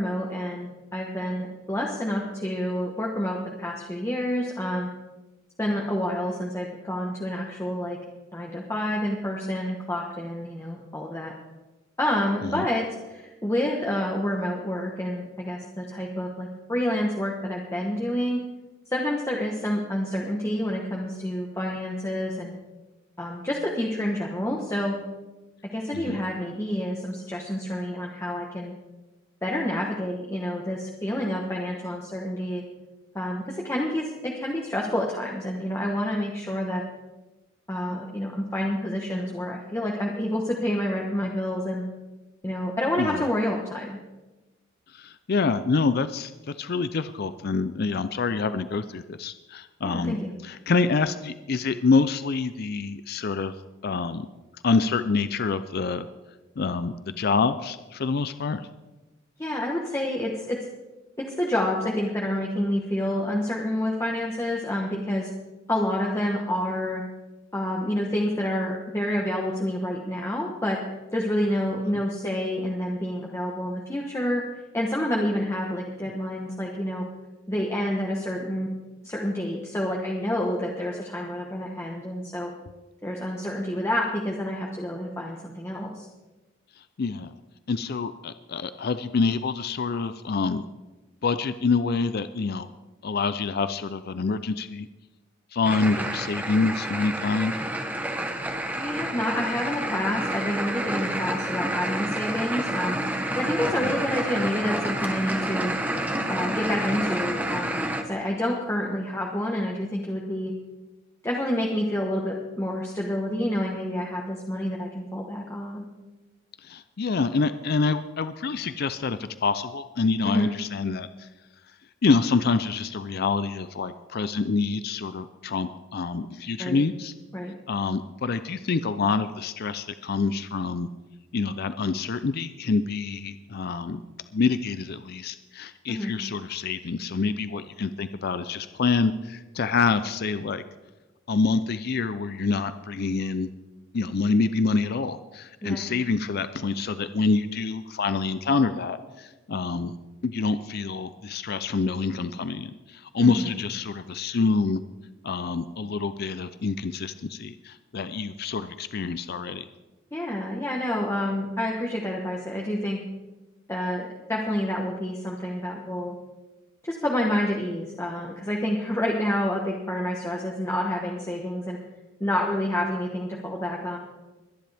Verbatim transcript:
remote, and I've been blessed enough to work remote for the past few years. Um, it's been a while since I've gone to an actual like nine to five in person, clocked in, you know, all of that. Um, Mhm. but with uh, remote work and I guess the type of like freelance work that I've been doing, sometimes there is some uncertainty when it comes to finances and um, just the future in general. So I guess if you Mhm. had maybe uh, some suggestions for me on how I can better navigate, you know, this feeling of financial uncertainty, um, because it can be it can be stressful at times, and you know, I want to make sure that uh, you know, I'm finding positions where I feel like I'm able to pay my rent and my bills, and you know, I don't want to have to Yeah. worry all the time. Yeah, no, that's that's really difficult, and, you know, I'm sorry you're having to go through this. Oh, Um, thank you. can I ask, I is it mostly the sort of, um, uncertain nature of the, um, the jobs for the most part? Yeah, I would say it's it's it's the jobs I think that are making me feel uncertain with finances, um, because a lot of them are, um, you know, things that are very available to me right now, but there's really no Mhm. no say in them being available in the future. And some of them even have like deadlines, like you know, they end at a certain certain date. So like I know that there's a time where they're going to end, and so there's uncertainty with that because then I have to go and find something else. Yeah, and so, uh uh, have you been able to sort of, um, budget in a way that, you know, allows you to have sort of an emergency fund or savings of any kind? I have not. I have in the past. I've been really good in the past about having savings. Um, and I think it's a really good idea. Maybe that's something I need to uh, get back into. Um, 'cause I, I don't currently have one, and I do think it would be definitely make me feel a little bit more stability, knowing maybe I have this money that I can fall back on. Yeah, and I and I I would really suggest that if it's possible, and, you know, I Mm-hmm. understand that, you know, sometimes there's just a reality of, like, present needs sort of trump, um, future Right. needs, Right. um, but I do think a lot of the stress that comes from, you know, that uncertainty can be, um, mitigated at least if Mm-hmm. you're sort of saving. So maybe what you can think about is just plan to have, say, like, a month a year where you're not bringing in, you know, money, maybe money at all, and Yeah. saving for that point so that when you do finally encounter that, um, you don't feel the stress from no income coming in, almost to Mm-hmm. just sort of assume um, a little bit of inconsistency that you've sort of experienced already. Yeah. Yeah. No. Um, I appreciate that advice. I do think uh, definitely that will be something that will just put my mind at ease, because I think right now a big part of my stress is not having savings and not really having anything to fall back on.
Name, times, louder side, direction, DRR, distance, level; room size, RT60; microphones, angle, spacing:
voice 1, 0.0-4.9 5.6-8.0 8.3-11.3 12.0-18.4 18.9-22.6 23.2-24.9 25.7-28.7 29.4-32.6 33.1-36.8 37.7-41.8 42.4-44.0 49.8-50.3 59.4-60.6 61.2-65.3 65.7-67.0 67.5-70.8 71.1-74.4 74.7-77.0 77.5-78.7 79.0-82.5 83.0-86.1 98.6-103.0 103.3-105.7 106.3-110.5 111.2-115.9 120.2-120.5 126.6-126.8 127.3-127.5 135.9-136.1 145.6-145.8 153.2-153.5 160.1-163.0 163.7-166.2 166.8-171.8 172.2-174.0, left 1 dB, 15° left, -2 dB, 1.2 m, -28 dB
voice 2, 43.0-43.3 44.9-50.2 50.4-53.5 53.8-54.3 54.6-56.1 56.6-58.6 87.0-87.3 87.7-90.6 91.2-92.7 93.0-94.9 95.5-97.6 116.6-121.3 122.0-127.1 127.7-130.9 131.3-134.0 134.3-140.6 141.3-143.5 143.9-149.9 150.2-154.8 155.2-159.6, left 4 dB, 50° left, 12 dB, 0.5 m, -26 dB
sound 1, 95.6-108.0, right 1 dB, 10° right, 1.1 m, -29 dB
22.5 x 10.5 x 3.5 m, 1.1 s
head